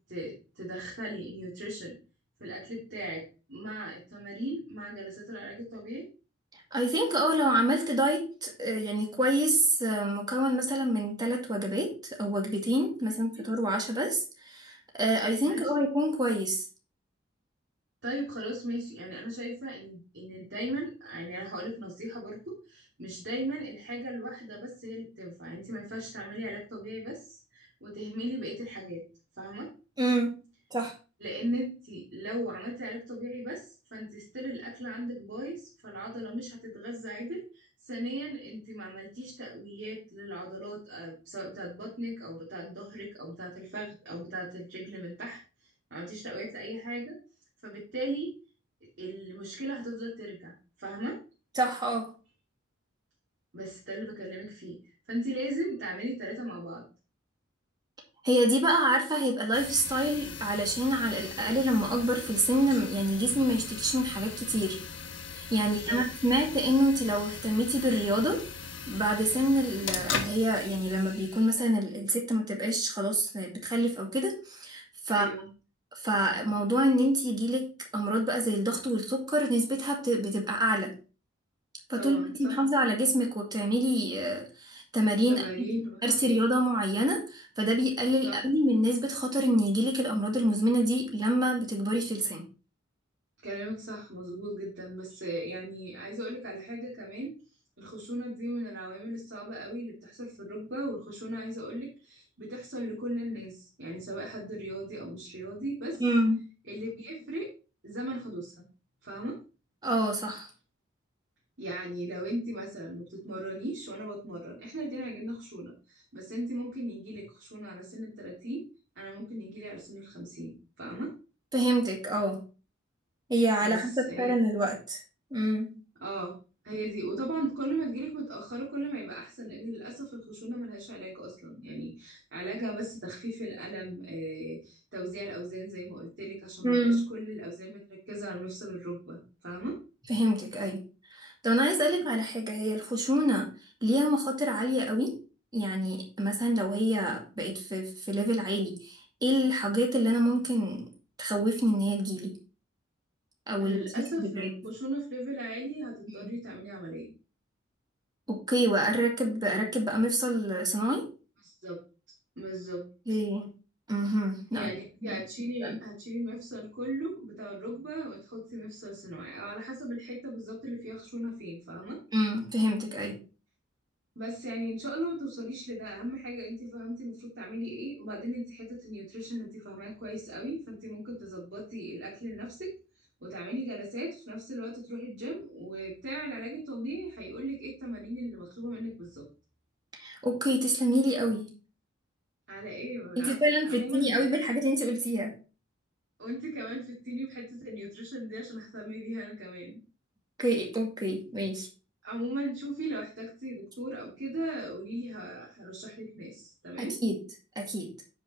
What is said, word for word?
ت- تدخلي النيوتريشن في الاكل بتاعك مع التمارين مع جلسات العلاج الطبيعي؟ I think اه لو عملت دايت آه، يعني كويس، آه، مكون مثلا من ثلاث وجبات او وجبتين، مثلا فطار وعشاء بس. آه، I think اه ماشي. هيكون كويس. طيب خلاص ماشي، يعني انا شايفة ان ان دايما، يعني انا هقولك نصيحة برضو، مش دايما الحاجة الواحدة بس هي اللي بتنفع. يعني انت ما ينفعش تعملي علاج طبيعي بس وتهملي بقية الحاجات، فاهمة؟ امم صح. لان انت لو عملتي علاج طبيعي بس فانت ستيل الاكل عندك بايظ، فالعضله مش هتتغذى عدل. ثانيا انت ما عملتيش تقويات للعضلات، آه، سواء بتاعت بطنك او بتاعت ظهرك او بتاعت الفخذ او بتاعت الرجل من تحت. ما عملتيش تقويات لاي حاجه، فبالتالي المشكله هتفضل ترجع، فاهمه؟ صح اه. بس ده اللي بكلمك فيه. فانت لازم تعملي التلاتة مع بعض. هي دي بقى، عارفة، هيبقى لايف ستايل علشان على الأقل لما أكبر في السن يعني جسمي ما يشتكيش من حاجات كتير. يعني أنا بالظبط. سمعت إنه أنت لو اهتميتي بالرياضة بعد سن ال- اللي هي يعني لما بيكون مثلا ال- الست ما بتبقاش خلاص بتخلف أو كده، ف ايوه. فموضوع إن أنت يجيلك أمراض بقى زي الضغط والسكر نسبتها بت- بتبقى أعلى. فطول ما اه انتي صح. محافظة على جسمك وبتعملي آه، تمارين أو تمارين بتمارسي و- رياضة معينة، فده بيقلل صح. قوي من نسبة خطر ان يجيلك الأمراض المزمنة دي لما بتكبري في السن. كلامك صح مظبوط جدا، بس يعني عايزة أقولك على حاجة كمان. الخشونة دي من العوامل الصعبة قوي اللي بتحصل في الركبة، والخشونة عايزة أقولك بتحصل لكل الناس، يعني سواء حد رياضي أو مش رياضي، بس امم اللي بيفرق زمن حدوثها، فاهمة؟ اه صح. يعني لو انتي مثلا ما بتتمرنيش وانا بتمرن، احنا الاتنين هيجيلنا خشونة، بس انتي ممكن يجيلك خشونة على سن التلاتين، انا ممكن يجيلي على سن الخمسين، فاهمة؟ فهمتك اه. هي على حسب بس هي فعلا الوقت. امم اه هي دي. وطبعا كل ما تجيلك متأخرة كل ما يبقى أحسن، لأن للأسف الخشونة ملهاش علاج أصلا. يعني علاجها بس تخفيف الألم، آه، توزيع الأوزان زي ما قلتلك، عشان ما يبقاش امم كل الأوزان متركزة على مفصل الركبة، فاهمة؟ فهمتك ايوه. طب انا عايز اسالك على حاجه، هي الخشونه ليها مخاطر عاليه قوي؟ يعني مثلا لو هي بقت في في ليفل عالي، ايه الحاجات اللي انا ممكن تخوفني ان هي تجيلي، او المشاكل للأسف لو بالذات؟ الخشونة في ليفل عالي هتضطري تعملي عملية. اوكي، واركب اركب بقى مفصل صناعي؟ بالظبط. بالظبط. ايه. اها لا. يعني انتي هتشيلي هتشيلي المفصل كله بتاع الركبة وتحطي مفصل صناعي، أو على حسب الحتة بالظبط اللي فيها خشونة فين، فاهمة؟ امم فهمتك ايوه. بس يعني ان شاء الله ما توصليش لده. اهم حاجه انت فهمتي المفروض تعملي ايه، وبعدين انت حته النيوتريشن انت فاهماها كويس قوي، فانت ممكن تظبطي الاكل لنفسك وتعملي جلسات وفي نفس الوقت تروحي الجيم، وبتاع العلاج الطبيعي هيقولك ايه التمارين اللي مطلوبه منك بالظبط. اوكي، تسلمي لي قوي. على ايه؟ انت العفو فعلا عموما. فدتيني قوي بالحاجات اللي انت قلتيها. وانت كمان فدتيني بحته النيوتريشن دي عشان اهتم بيها انا كمان. اوكي اوكي ماشي. عموما شوفي لو احتجتي دكتور او كده قوليلي، ه- هرشح لك ناس تمام. اكيد اكيد.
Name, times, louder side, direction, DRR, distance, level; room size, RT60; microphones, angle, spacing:
voice 1, 0.1-2.0 2.4-3.2 3.5-6.1 13.3-13.5 15.4-15.8 18.0-29.0 29.3-29.7 31.2-47.2 47.6-48.3 49.0-51.2 53.5-56.8 65.6-66.0 75.1-75.5 82.0-82.6 85.3-86.3 88.2-88.4 93.4-97.3 97.8-106.0 106.7-107.5 107.8-108.7 109.0-109.4 111.6-118.7 118.9-121.1 123.6-124.3 126.0-126.3 126.6-139.8 153.6-157.1 161.4-161.8 162.4-163.2 164.5-172.0 174.2-182.7 183.0-189.2 192.5-194.4 196.2-199.8 202.0-207.0, right 1 dB, 60° right, -4 dB, 2.9 m, -38 dB
voice 2, 6.7-16.6 30.0-30.4 30.7-31.0 51.6-52.1 58.2-64.8 65.4-68.4 68.9-75.3 75.9-80.9 81.9-85.7 86.0-92.4 106.0-106.4 109.8-110.5 121.5-122.4 123.3-125.0 125.3-125.8 136.6-137.1 140.1-140.8 141.1-143.5 143.8-145.2 145.5-150.9 151.2-152.3 153.5-153.8 154.2-154.5 156.2-156.3 158.3-161.1 163.1-163.5 163.9-164.7 165.0-165.2 165.6-165.8 172.1-173.2 189.9-191.5 193.2-195.3 200.4-201.7 206.8-207.2 207.6-207.9, right 1 dB, 20° right, 2 dB, 2.1 m, -27 dB
sound 1, 59.5-71.6, left 6 dB, 70° left, 1.4 m, -39 dB
9.3 x 5.5 x 4.3 m, 0.33 s
head